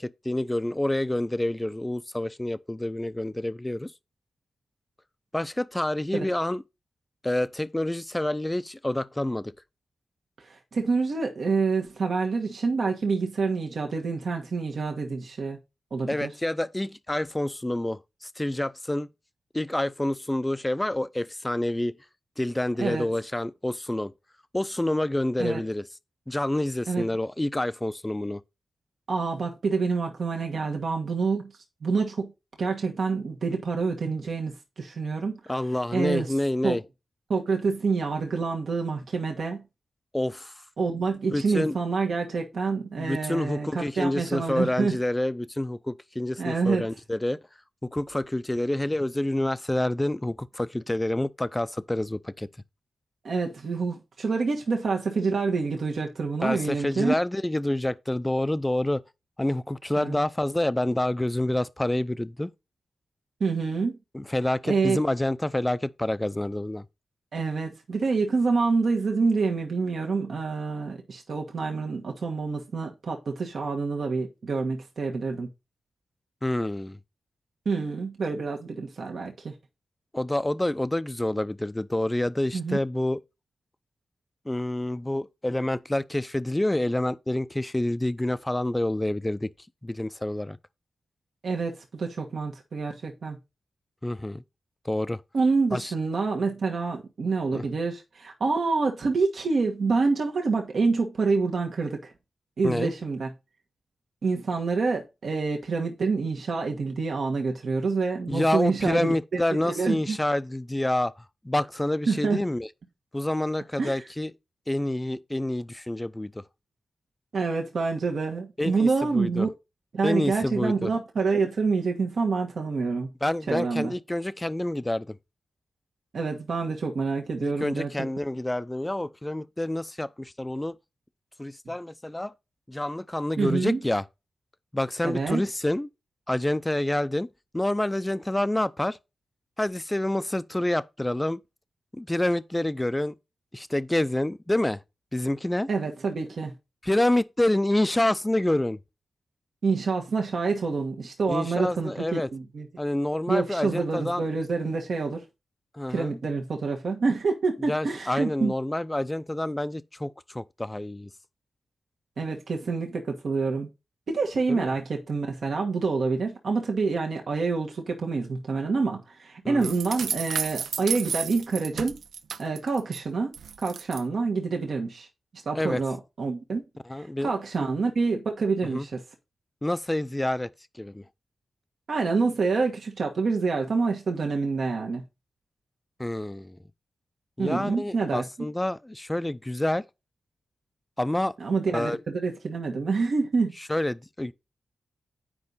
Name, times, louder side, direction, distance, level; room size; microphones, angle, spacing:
voice 1, 0.0-3.9 5.3-6.6 7.2-9.5 16.1-19.1 19.5-22.0 22.4-24.1 24.5-25.8 26.3-28.4 35.5-36.8 40.1-40.5 41.3-41.8 43.0-47.4 47.8-52.5 56.4-59.0 59.4-62.5 64.1-66.9 76.4-77.0 80.1-83.2 84.5-89.5 89.8-90.6 94.0-94.4 94.8-95.2 95.7-95.9 97.5-97.6 102.6-102.9 108.3-111.1 111.4-112.7 113.1-114.3 114.7-116.4 118.6-119.5 120.0-120.9 123.2-125.2 127.4-130.8 131.4-132.3 132.7-134.0 134.7-135.9 136.3-137.3 137.5-139.0 139.6-141.4 141.9-143.1 143.5-144.8 145.1-145.7 146.8-148.8 151.3-152.3 152.8-154.3 155.7-156.2 157.7-161.1 164.5-164.7 169.4-169.8 175.5-175.8 176.9-177.7 178.7-178.9 179.6-180.5 180.8-181.0 186.0-186.6 187.4-189.8 191.0-191.3 191.7-192.0 193.7-194.3, left 1 dB, 15° left, 0.5 m, -28 dB
voice 2, 10.4-15.6 15.9-16.3 22.8-23.0 25.4-25.6 26.9-27.0 29.1-31.5 31.8-32.3 32.6-35.4 35.9-36.3 36.6-36.8 37.3-39.6 40.8-45.0 46.4-46.9 53.2-57.1 60.0-60.2 63.4-64.0 64.6-65.0 67.3-75.5 77.6-79.5 82.5-82.8 91.4-93.4 95.3-102.1 102.6-103.3 104.2-110.2 112.1-112.5 113.8-114.0 117.3-119.5 119.9-123.1 123.5-123.9 126.1-127.9 133.4-133.8 135.0-135.4 145.7-146.5 149.6-152.7 153.3-155.2 155.9-158.5 162.2-163.7 164.1-172.0 172.4-175.1 175.4-176.6 177.0-179.0 181.9-185.0 187.4-188.2 191.4-193.5, right 4 dB, 70° right, 1.3 m, -27 dB
sound 1, 169.6-173.0 173.3-174.0, right 7 dB, 85° right, 0.5 m, -32 dB
8.7 x 4.9 x 4.0 m
cardioid pair, 60°, 0 cm